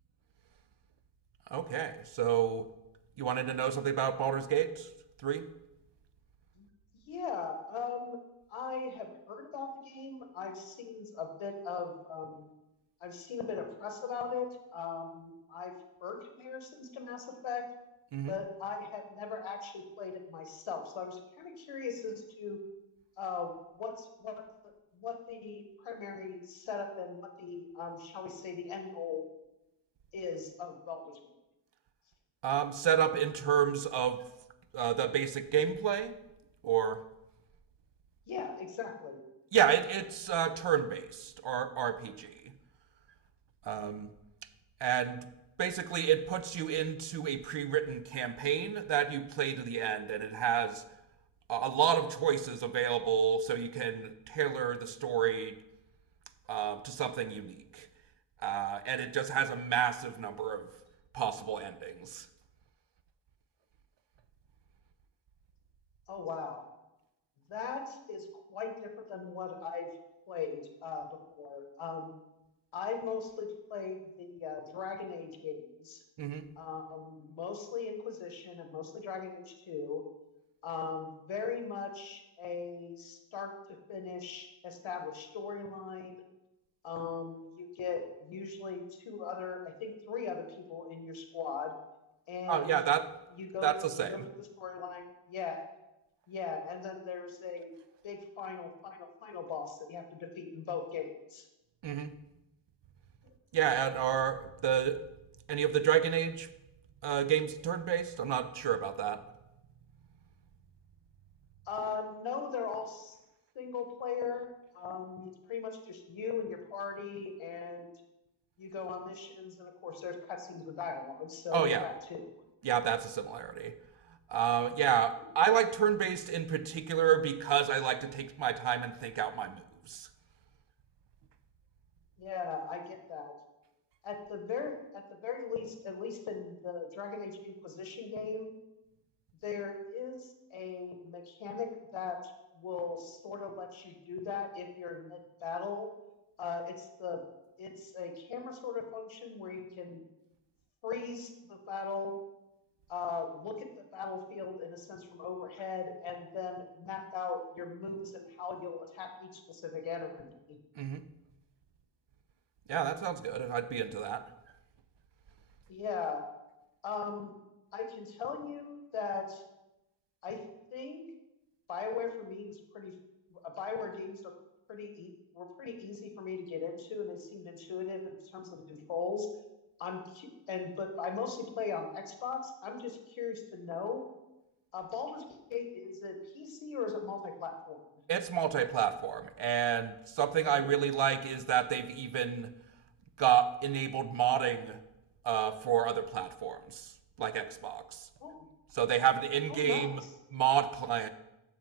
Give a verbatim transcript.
Okay, so you wanted to know something about Baldur's Gate three? Yeah, um, I have heard about the game. I've seen a bit of um, I've seen a bit of press about it. Um, I've heard comparisons to Mass Effect, but Hmm. I have never actually played it myself. So I was kind of curious as to uh, what's what the, what the primary setup and what the um, shall we say the end goal is of Baldur's Gate. Um, set up in terms of uh, the basic gameplay, or Yeah, exactly. yeah, it, it's uh, turn-based or R P G. Um, and basically, it puts you into a pre-written campaign that you play to the end, and it has a a lot of choices available, so you can tailor the story uh, to something unique. Uh, and it just has a massive number of possible endings. Oh wow, that is quite different than what I've played uh, before. Um, I mostly played the uh, Dragon Age games, Hmm. um, mostly Inquisition and mostly Dragon Age two. Um, very much a start to finish established storyline. Um, you get usually two other, I think three other people in your squad, Oh yeah, and that you go that's the you go same. through the storyline. Yeah, yeah, and then there's a big final, final, final boss that you have to defeat in both games. Hmm. Yeah, and are the any of the Dragon Age uh, games turn-based? I'm not sure about that. Uh, no, they're all single player. Um, it's pretty much just you and your party, and you go on missions, and of course, there's cutscenes with dialogue, so Oh there's yeah, that too. yeah, that's a similarity. Uh, yeah, I like turn-based in particular because I like to take my time and think out my moves. Yeah, I get that. At the very, at the very least, at least in the Dragon Age Inquisition game, there is a mechanic that will sort of let you do that if you're mid battle. Uh, it's the it's a camera sort of function where you can freeze the battle, uh, look at the battlefield in a sense from overhead, and then map out your moves and how you'll attack each specific enemy. Hmm. Yeah, that sounds good. I'd be into that. Yeah, um, I can tell you that I think Bioware for me was pretty. Uh, Bioware games are pretty e- were pretty easy for me to get into, and they seemed intuitive in terms of the controls. I'm cu- and but I mostly play on Xbox. I'm just curious to know, uh, Baldur's Gate, is it P C or is it multi-platform? It's multi-platform, and something I really like is that they've even got enabled modding uh, for other platforms like Xbox. Oh, So they have an oh, in-game nice. mod client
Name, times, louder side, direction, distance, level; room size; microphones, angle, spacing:
voice 1, 1.5-2.7 3.2-4.9 5.2-5.5 18.1-18.3 32.4-34.2 34.7-36.1 36.6-37.0 39.5-42.3 43.7-44.1 44.8-45.2 45.6-50.8 51.5-55.5 56.5-57.9 58.4-60.6 61.1-62.3 76.2-76.5 92.5-93.1 93.6-94.2 101.8-102.1 103.5-105.0 105.5-106.5 107.0-109.2 121.5-121.8 122.6-123.7 124.3-130.1 160.8-161.0 162.7-164.2 188.1-192.5 193.2-194.8 195.2-196.9 197.2-198.1 198.8-200.0 200.3-201.1, right 10 dB, 60° right, 0.6 m, -30 dB
voice 2, 7.1-8.2 8.5-12.4 13.0-15.7 16.0-17.6 18.3-22.6 23.2-24.4 24.9-29.2 30.1-31.2 38.3-39.2 66.1-66.6 67.5-69.9 70.3-72.1 72.7-76.0 76.6-80.0 80.6-86.2 86.8-91.7 92.3-92.7 93.4-95.7 96.3-97.8 98.0-101.5 111.7-113.2 113.5-118.0 118.6-122.2 125.2-125.3 132.2-133.3 134.0-138.5 139.4-145.9 146.4-147.2 147.6-150.0 150.8-152.1 152.9-153.7 153.9-160.6 165.7-166.2 166.8-167.4 167.7-169.4 170.2-170.4 170.7-171.0 171.7-172.9 173.3-174.3 174.7-179.3 179.8-184.0 184.7-188.0 190.4-190.7 198.2-198.5 199.5-200.1, left 6 dB, 80° left, 0.9 m, -39 dB
7.4 x 5.7 x 4.5 m
cardioid pair, 50°, 47 cm